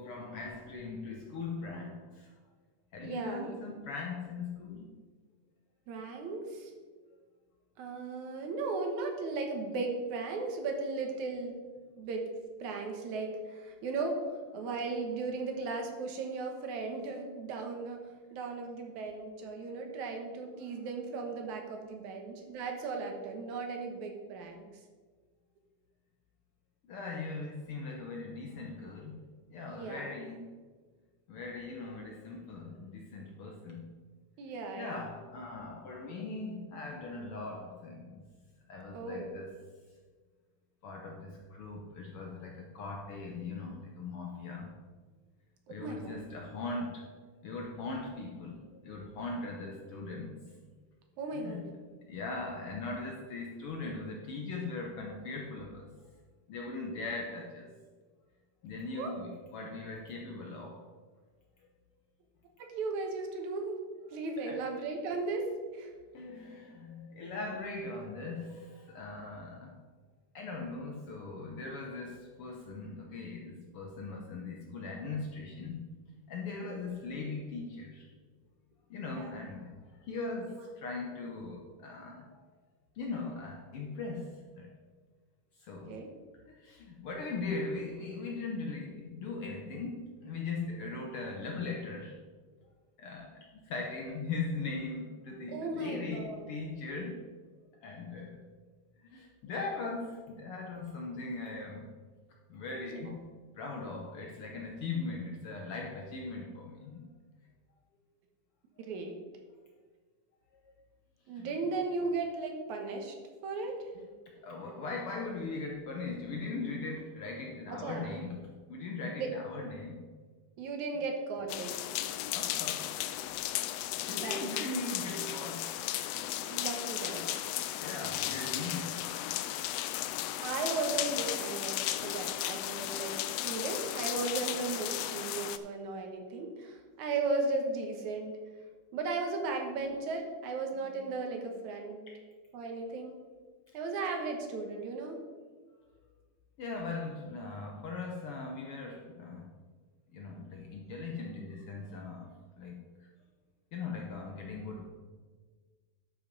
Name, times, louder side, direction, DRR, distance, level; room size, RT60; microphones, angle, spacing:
voice 1, 0.0-2.3 2.9-4.9 26.9-29.2 29.5-30.4 31.3-33.9 34.8-38.2 38.7-39.5 40.8-44.7 45.7-47.1 47.4-50.3 51.3-51.7 52.1-55.9 56.5-57.7 58.6-60.8 64.5-64.6 66.1-69.7 70.3-75.9 76.3-78.1 78.9-79.7 80.0-82.4 83.0-84.7 85.6-86.0 86.5-92.1 93.0-97.2 97.8-98.4 99.1-101.9 102.5-103.2 103.6-107.1 111.3-111.7 113.9-114.1 114.4-120.0 122.3-123.0 124.1-125.7 127.8-129.1 129.5-129.8 142.1-142.2 146.6-149.5 150.1-152.3 152.6-152.8 153.7-154.9, left 3 dB, 65° left, 1 dB, 1.4 m, -40 dB
voice 2, 3.0-3.6 5.9-6.7 7.8-11.6 12.0-12.3 12.6-14.2 14.5-24.7 29.7-30.2 34.4-35.0 38.9-39.3 45.7-46.2 51.2-51.7 58.9-59.1 62.6-63.8 64.1-65.9 76.6-76.8 79.2-79.3 80.6-80.7 85.9-86.1 95.5-96.5 103.0-103.2 108.8-109.2 111.3-113.2 113.4-113.8 117.7-118.1 119.2-119.3 120.6-122.1 124.1-124.4 126.5-127.3 130.4-131.8 132.0-133.1 133.4-138.3 138.9-142.1 142.5-143.2 143.7-145.2, right 3 dB, 75° right, 4 dB, 2.6 m, -36 dB
sound 1, 121.5-135.6, left 13 dB, 85° left, 1.4 m, -35 dB
11.5 x 5.6 x 5.3 m, 1.5 s
omnidirectional pair, 3.5 m